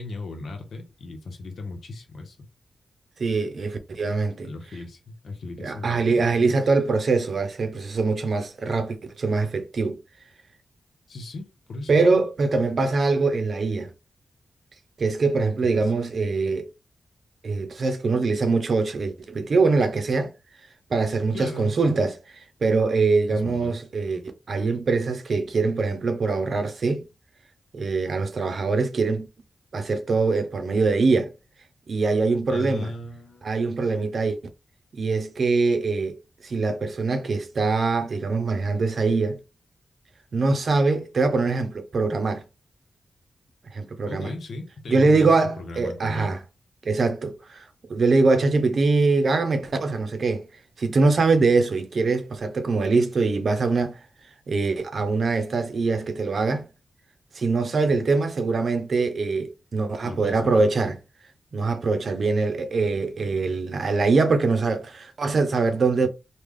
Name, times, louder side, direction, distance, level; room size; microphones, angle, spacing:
voice 1, 0.0-2.5 4.4-6.6 11.1-12.0 15.7-15.9 21.3-21.8 23.3-23.8 32.5-33.5 44.1-46.4 60.0-60.6, left 3 dB, 75° left, 0.9 m, -37 dB
voice 2, 3.2-4.5 5.6-10.0 11.9-13.9 15.0-16.7 17.4-20.3 20.9-22.1 22.6-27.1 27.7-29.3 29.7-31.3 31.9-32.9 33.4-34.4 34.9-36.2 36.4-39.4 40.3-42.4 43.7-44.3 44.9-46.4 46.8-47.6 47.9-50.5 50.8-54.0 54.5-56.7 57.3-61.0 61.5-66.1, right 3 dB, 60° right, 0.7 m, -23 dB
3.2 x 2.3 x 3.6 m
wide cardioid pair, 100°, 0 cm